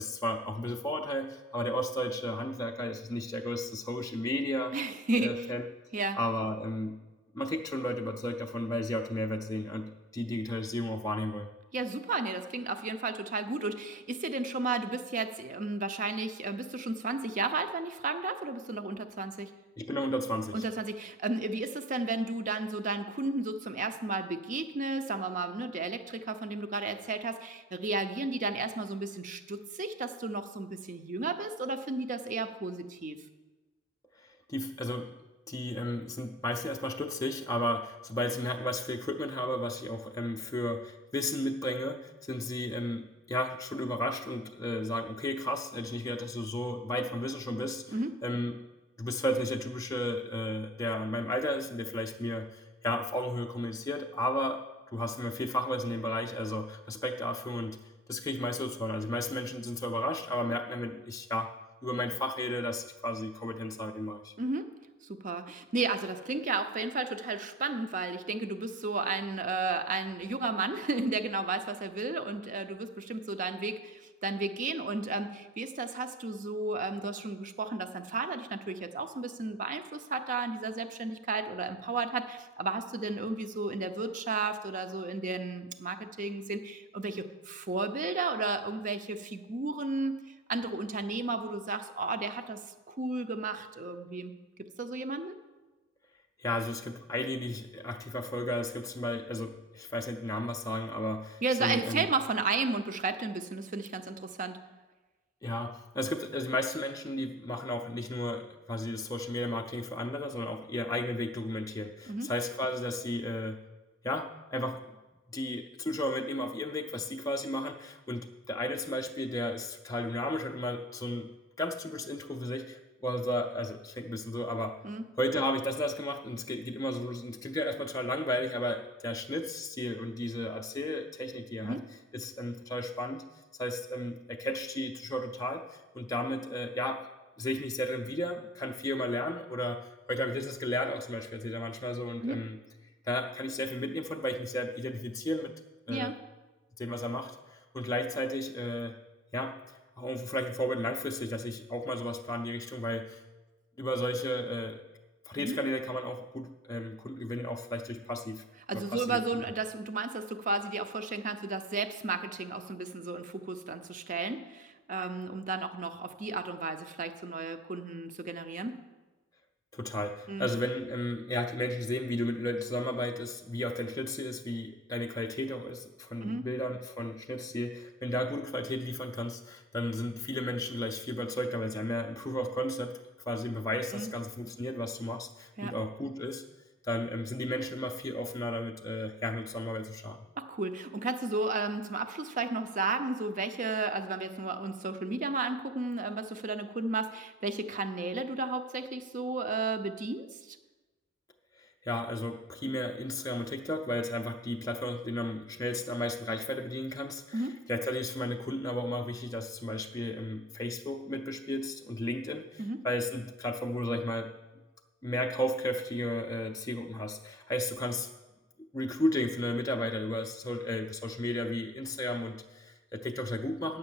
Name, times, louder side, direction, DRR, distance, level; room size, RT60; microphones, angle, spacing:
voice 1, 0.0-4.7 5.2-5.6 6.1-6.9 7.3-11.5 19.8-20.6 34.1-35.1 35.5-48.6 49.0-54.6 54.9-57.8 58.1-61.5 61.8-64.3 96.4-102.1 105.4-113.6 114.0-114.8 115.3-121.3 121.6-124.8 125.2-131.8 132.1-133.2 133.6-137.1 137.4-142.6 143.0-145.5 145.9-146.2 146.8-149.0 149.3-153.2 153.8-154.8 155.3-158.4 158.7-159.2 169.7-182.9 183.3-186.4 186.8-190.2 201.6-214.3 215.0-218.1 218.7-223.8, left 1 dB, 15° left, 2 dB, 0.4 m, -34 dB
voice 2, 4.7-5.3 5.9-6.2 11.7-19.5 20.5-33.2 47.9-48.1 64.4-64.7 65.1-90.2 90.5-92.6 92.9-95.3 101.4-104.6 112.1-112.3 124.8-125.1 131.6-131.8 142.2-142.4 145.9-146.1 155.4-155.6 158.7-168.8 170.3-170.5 176.2-176.5 183.9-184.1 185.6-185.7 190.4-200.6 207.3-207.5 212.6-212.8, right 3 dB, 40° right, 10 dB, 0.6 m, -33 dB
9.4 x 6.7 x 7.2 m, 1.2 s
head